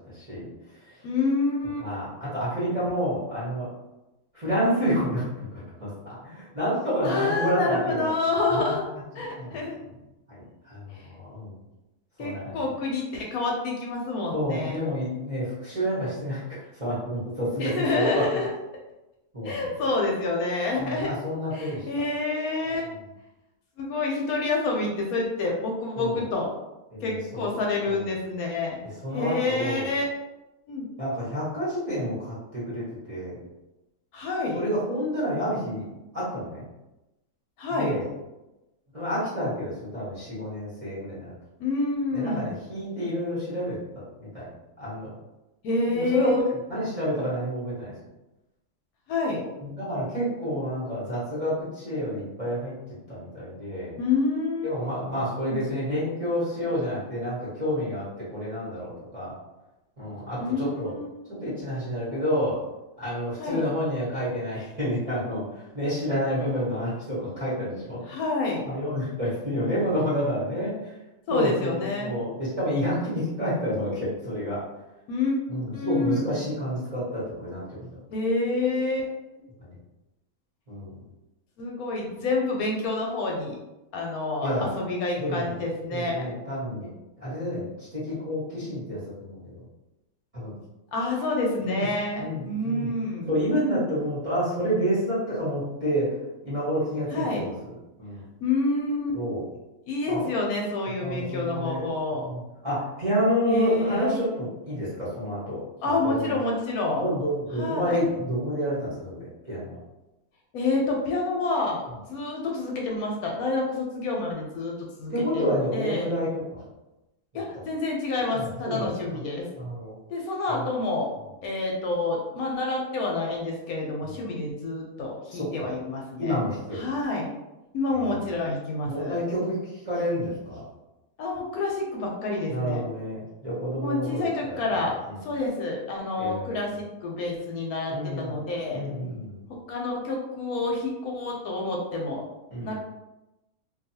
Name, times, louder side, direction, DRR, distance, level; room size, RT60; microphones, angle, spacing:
voice 1, 0.1-0.5 0.8-0.9 1.8-3.7 4.3-8.1 8.5-8.7 9.2-9.7 10.3-11.6 12.2-12.7 14.3-18.4 19.3-19.7 20.8-21.9 22.8-22.9 26.0-26.3 26.9-27.5 27.9-28.0 28.8-29.9 31.0-33.4 34.5-35.9 36.1-36.6 37.7-38.1 38.9-41.3 42.1-43.8 44.2-44.5 44.8-45.1 45.9-47.9 49.6-52.7 53.1-54.0 54.6-59.4 60.0-60.9 61.3-62.6 63.0-68.2 68.6-70.9 71.3-74.6 75.5-77.9 79.6-79.7 80.7-81.0 84.4-84.7 85.2-85.6 85.9-86.9 87.2-89.4 90.3-90.5 91.6-91.9 92.2-92.9 93.3-96.2 96.4-97.7 98.0-98.3 99.1-99.5 100.1-100.2 101.0-101.8 102.2-106.4 107.0-109.8 115.1-116.6 118.3-119.0 119.5-119.9 120.5-120.7 124.0-124.1 125.3-125.7 126.2-126.9 127.9-128.2 128.8-130.6 132.5-135.2 136.2-136.7 137.9-138.4 138.7-139.5 142.5-142.7, equal, 25° right, -11 dB, 0.8 m, -29 dB
voice 2, 1.0-1.9 7.0-8.8 9.2-9.7 10.9-11.0 12.2-14.8 17.6-18.5 19.4-21.2 21.5-22.9 23.8-26.5 27.0-28.8 29.1-30.0 30.7-30.9 34.1-34.6 37.6-38.0 41.6-42.5 45.6-46.4 49.1-49.5 54.0-54.7 55.5-55.6 60.4-61.1 63.4-63.6 68.1-68.7 71.3-72.2 75.1-75.3 75.7-76.2 78.1-79.0 81.6-83.5 83.9-86.3 90.9-93.3 97.1-97.5 98.4-99.2 99.9-102.3 103.5-104.2 105.8-107.1 107.6-108.0 110.5-115.4 115.7-116.2 117.3-119.4 120.1-121.1 121.4-126.4 126.7-127.3 127.7-129.2 131.2-132.8 133.8-134.9 135.2-136.7 137.0-138.8 139.5-142.2 142.6-142.8, left 3 dB, 75° left, -1 dB, 1.0 m, -28 dB
2.6 x 2.3 x 2.7 m, 0.99 s
omnidirectional pair, 1.6 m